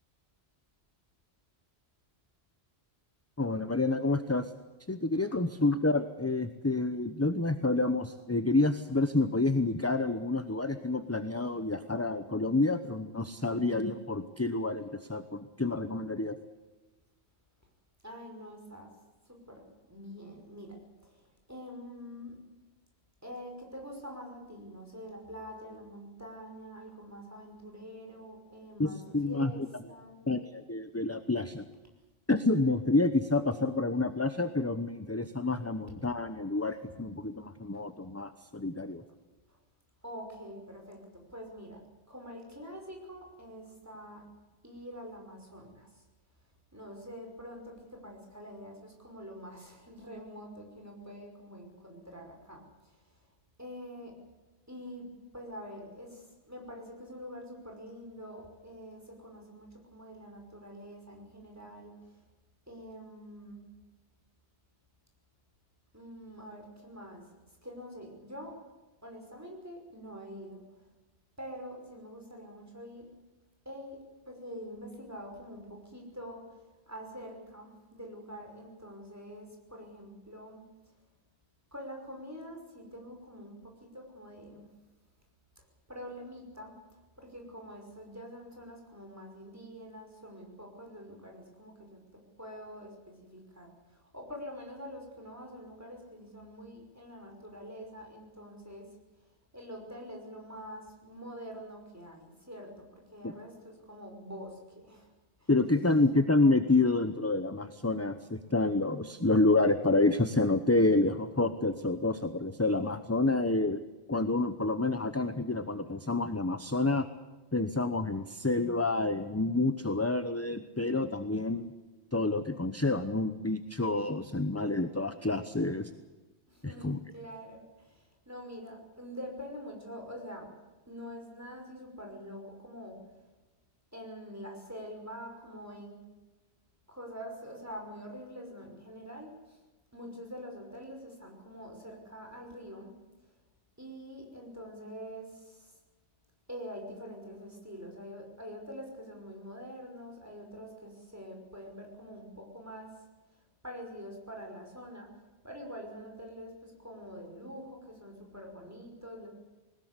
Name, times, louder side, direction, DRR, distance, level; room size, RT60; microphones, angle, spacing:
voice 1, 3.4-4.5 4.9-16.3 28.8-29.7 30.3-31.6 32.3-39.0 103.2-103.3 105.5-113.8 114.1-117.0 117.5-121.7 122.1-125.9 126.6-127.0, left 2 dB, 15° left, 10 dB, 0.9 m, -28 dB
voice 2, 18.0-18.9 19.3-22.4 23.2-29.6 29.9-30.2 35.9-36.0 39.5-39.6 40.0-41.8 42.1-44.3 44.6-46.0 46.7-53.2 53.6-54.1 54.7-55.1 55.3-62.2 62.7-63.7 65.9-67.2 67.6-68.5 69.0-70.9 71.4-73.1 73.7-74.0 74.3-80.6 81.7-84.7 85.6-85.7 85.9-86.8 87.2-92.0 92.4-98.9 99.5-105.1 105.4-105.5 126.5-130.5 130.9-133.0 133.9-136.0 136.9-139.6 139.9-142.9 143.8-145.8 146.5-152.9 153.3-159.3, equal, 15° right, 2 dB, 5.7 m, -45 dB
21.0 x 19.5 x 8.3 m, 1.1 s
omnidirectional pair, 1.1 m